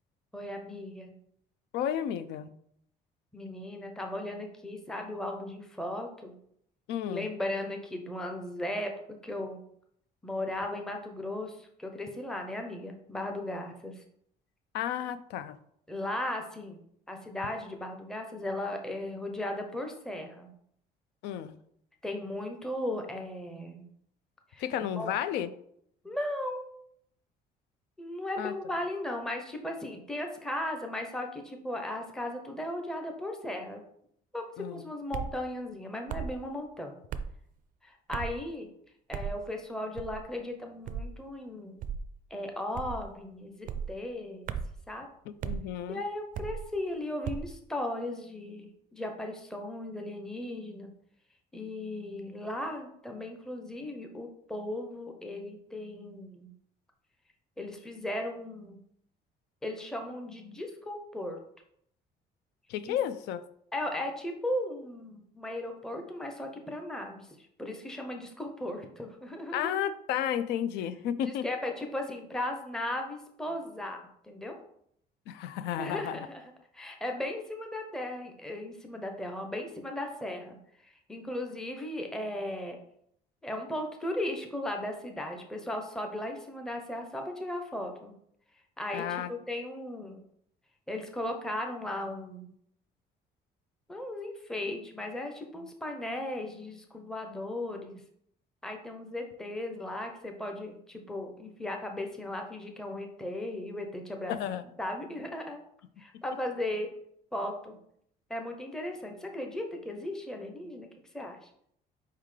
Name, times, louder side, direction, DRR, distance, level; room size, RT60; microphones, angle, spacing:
voice 1, 0.3-1.2 3.3-6.4 7.1-9.6 10.2-13.9 15.9-16.8 17.1-20.5 22.0-23.9 24.5-24.6 25.0-25.1 26.0-26.7 28.0-33.8 34.3-37.0 37.8-38.7 39.1-41.8 42.3-44.5 44.9-45.1 45.9-50.9 51.5-56.5 57.6-58.8 59.6-61.4 62.8-63.0 63.7-67.3 67.6-69.8 71.3-74.6 75.8-76.4 76.7-80.6 80.8-82.8 83.4-88.1 88.8-90.2 90.9-92.5 93.9-98.0 98.6-104.3 104.8-105.6 106.0-106.9 107.3-107.8 108.3-110.9 111.1-111.4, left 1 dB, 5° left, 3 dB, 0.6 m, -36 dB
voice 2, 1.7-2.5 6.9-7.3 14.7-15.6 21.2-21.5 24.6-25.5 28.4-28.5 34.6-34.8 45.4-46.0 62.7-63.4 69.5-71.5 75.3-76.3 88.9-89.3 104.3-104.6, left 10 dB, 85° left, 14 dB, 0.4 m, -32 dB
sound 1, 35.1-35.4 36.1-36.4 37.1-37.3 38.1-38.4 39.1-39.4 40.0-40.3 40.9-41.1 41.8-42.1 42.7-43.1 43.7-43.9 44.5-44.8 45.4-45.6 46.3-46.6 47.2-47.5, right 6 dB, 50° right, 0.4 m, -36 dB
4.5 x 3.6 x 3.2 m, 0.70 s
cardioid pair, 110°, 17 cm